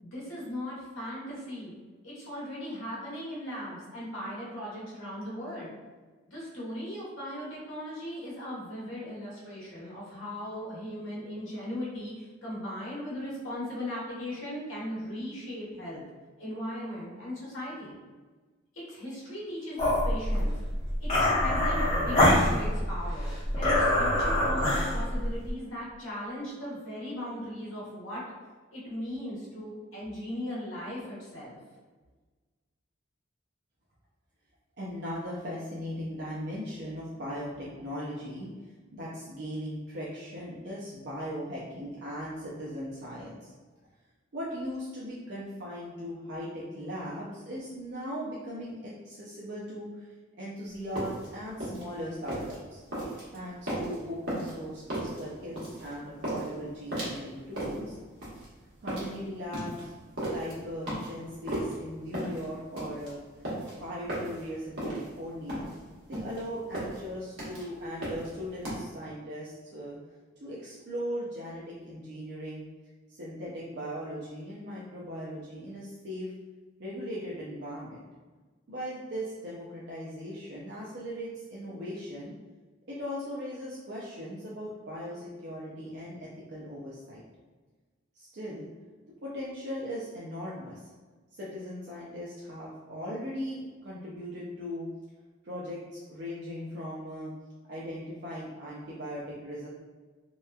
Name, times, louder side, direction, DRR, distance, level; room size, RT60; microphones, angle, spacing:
voice 1, 0.0-1.7 2.0-5.7 6.3-16.0 16.4-17.9 18.7-20.5 21.0-23.3 23.6-28.2 28.7-31.6, left 1 dB, 75° left, -7 dB, 1.0 m, -38 dB
sound 1, 19.8-25.5, left 1 dB, 35° left, 0.8 m, -25 dB
voice 2, 34.8-38.5 38.9-43.5 44.3-50.1 50.4-52.8 53.3-58.0 58.8-59.9 60.2-63.2 63.7-65.7 66.1-70.0 70.4-72.7 73.1-76.3 76.8-78.1 78.7-82.3 82.9-87.2 88.2-88.7 89.2-90.8 91.3-94.9 95.4-97.3 97.7-99.7, equal, 55° right, -6 dB, 0.4 m, -38 dB
sound 2, 50.7-68.8, right 1 dB, 75° right, 1.0 m, -36 dB
2.8 x 2.2 x 2.3 m, 1.3 s
head